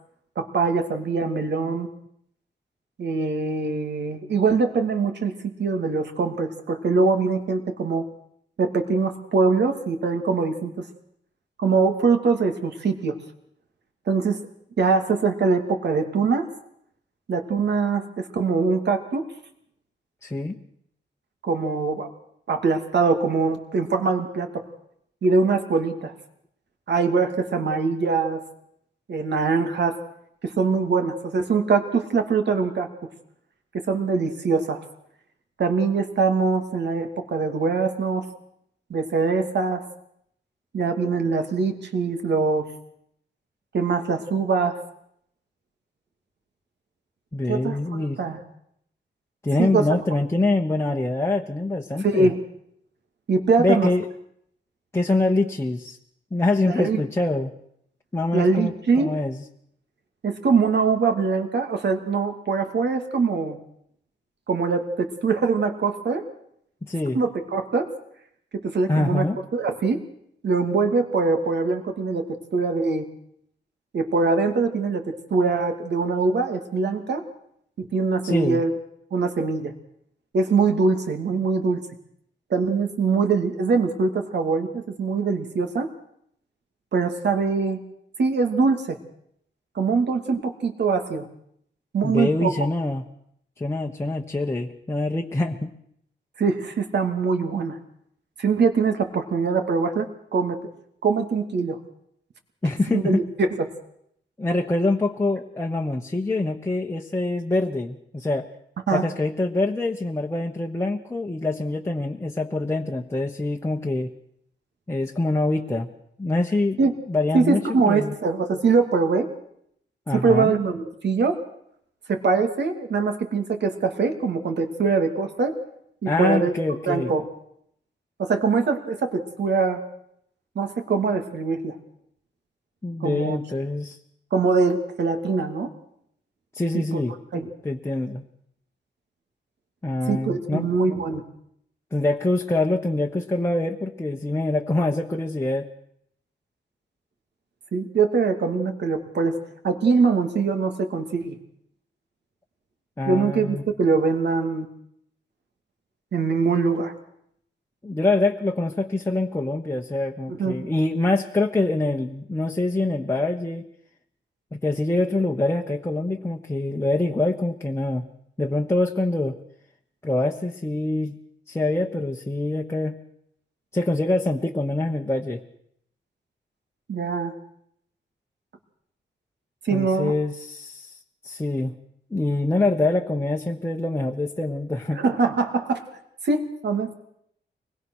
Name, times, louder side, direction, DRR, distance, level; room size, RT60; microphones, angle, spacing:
voice 1, 0.4-1.9 3.0-8.1 8.6-10.9 11.6-13.2 14.1-14.4 14.8-16.5 17.3-19.3 21.4-22.1 22.5-24.6 25.2-26.1 26.9-28.4 29.1-30.0 30.4-32.9 33.7-34.8 35.6-38.2 38.9-39.8 40.7-42.7 43.7-44.8 47.5-48.4 49.6-49.9 52.0-52.4 53.3-53.9 56.6-57.0 58.3-59.1 60.2-63.6 64.5-66.2 67.1-67.9 68.5-69.3 69.5-70.0 70.4-73.1 73.9-77.2 77.8-78.7 79.1-79.7 80.3-81.8 82.5-85.9 86.9-87.8 88.2-89.0 89.7-91.3 91.9-92.5 96.4-97.8 98.4-100.1 100.3-100.6 101.0-101.8 102.9-103.5 108.9-109.0 116.8-116.9 117.3-119.3 120.1-121.4 122.1-125.6 126.0-126.5 126.9-127.3 128.2-129.8 130.5-131.8 133.0-133.4 134.3-135.7 136.7-136.8 137.3-137.5 140.1-141.2 147.7-149.4 149.6-151.4 153.0-154.7 156.1-156.9 160.3-160.5 176.9-177.3 179.6-180.1 185.0-185.8 186.2-187.0, right 4 dB, 65° right, 6 dB, 2.7 m, -23 dB
voice 2, 20.2-20.6 47.3-48.2 49.4-52.3 53.6-54.1 54.9-56.0 56.3-57.5 58.1-59.4 66.8-67.2 68.9-69.4 78.2-78.6 92.0-93.0 93.6-95.7 102.6-103.2 104.4-108.5 108.9-114.1 114.9-115.9 116.2-116.8 117.1-117.6 117.8-118.1 120.1-120.5 126.1-127.2 132.8-134.0 136.5-137.1 137.6-138.2 139.8-140.7 141.9-145.7 153.0-153.6 157.8-163.6 164.5-168.0 168.4-169.4 170.0-171.2 171.5-172.9 173.7-175.4 179.7-180.9 181.2-181.7 182.1-185.0, left 2 dB, 15° left, 0 dB, 1.1 m, -25 dB
24.5 x 20.5 x 6.4 m, 0.72 s
wide cardioid pair, 140°, 19 cm